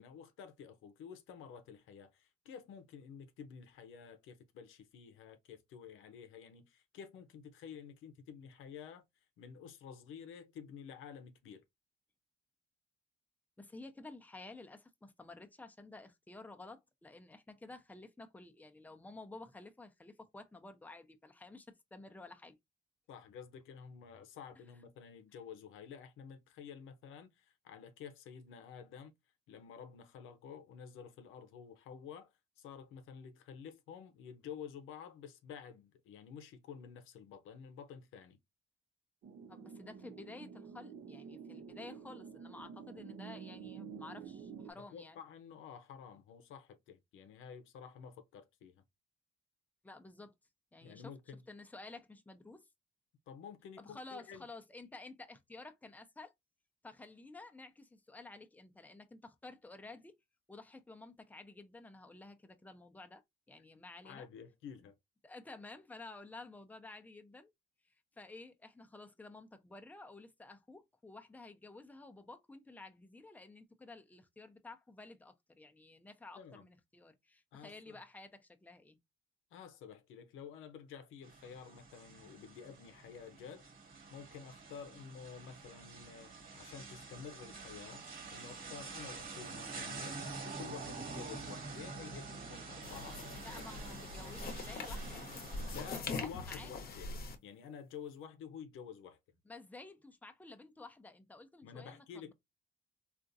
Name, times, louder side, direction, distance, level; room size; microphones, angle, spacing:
voice 1, 0.0-9.0 9.4-11.6 23.1-29.1 29.5-38.4 44.9-48.8 50.8-51.4 53.3-54.5 64.0-64.9 76.4-76.6 77.5-78.0 79.5-83.7 84.1-93.2 93.5-93.7 95.7-97.1 97.4-99.2 101.6-102.3, left 7 dB, 90° left, 0.7 m, -51 dB
voice 2, 13.6-22.6 39.5-45.2 49.8-50.3 50.7-51.1 51.5-52.7 53.8-56.3 56.8-60.2 60.5-63.2 63.5-64.3 65.2-67.5 67.8-79.0 93.4-95.3 95.5-96.7 99.5-102.3, left 2 dB, 10° left, 0.6 m, -52 dB
Underwater pads, 39.2-44.7, right 6 dB, 70° right, 0.8 m, -49 dB
sound 1, 81.2-96.0, right 4 dB, 45° right, 1.5 m, -47 dB
sound 2, 92.8-97.4, left 3 dB, 50° left, 0.8 m, -43 dB
3.6 x 2.5 x 2.6 m
cardioid pair, 90°, 20 cm